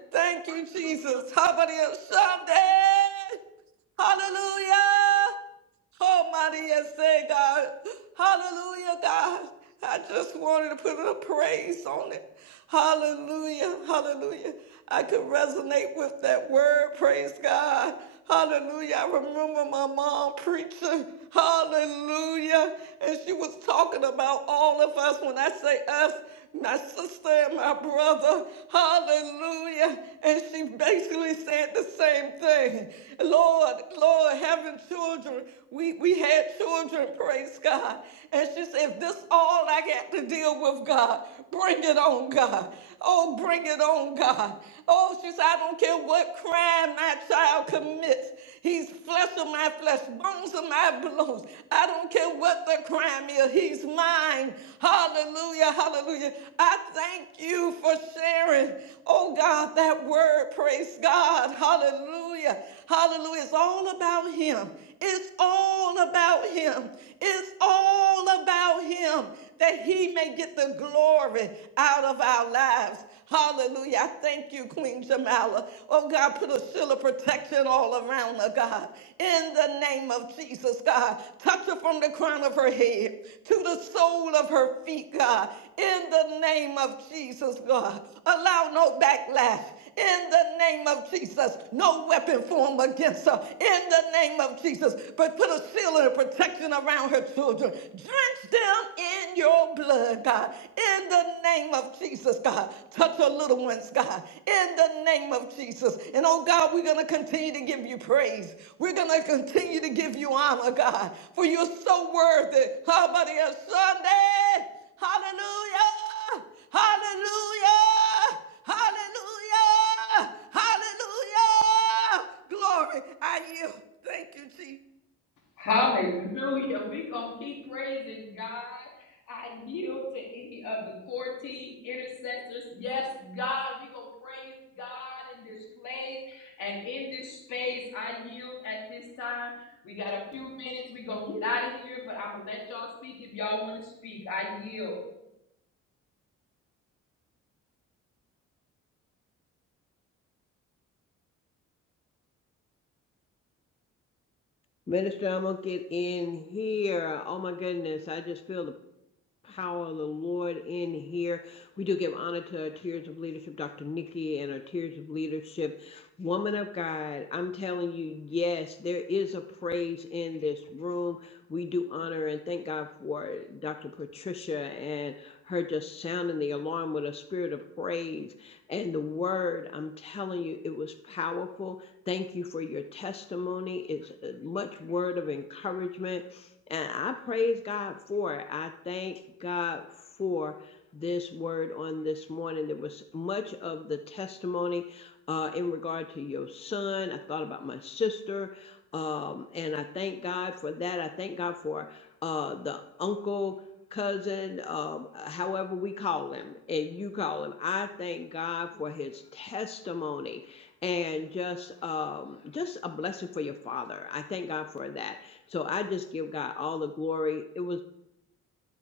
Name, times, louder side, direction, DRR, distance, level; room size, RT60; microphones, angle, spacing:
voice 1, 0.1-3.4 4.0-5.3 6.0-9.5 9.8-12.2 12.4-14.5 14.9-17.9 18.3-21.0 21.3-26.1 26.5-35.4 35.7-41.2 41.5-44.5 44.9-64.7 65.0-69.3 69.6-71.5 71.8-73.0 73.3-85.5 85.8-88.0 88.3-89.6 90.0-104.2 104.5-114.6 115.0-116.4 116.7-118.4 118.7-123.8 124.0-124.8, right 11 dB, 70° right, 13 dB, 0.7 m, -25 dB
voice 2, 125.6-139.5 139.8-145.0, left 3 dB, 75° left, -1 dB, 3.0 m, -34 dB
voice 3, 154.9-158.8 159.4-217.8, left 4 dB, 20° left, 10 dB, 0.5 m, -33 dB
11.5 x 7.2 x 3.6 m, 0.85 s
cardioid pair, 90°, 30 cm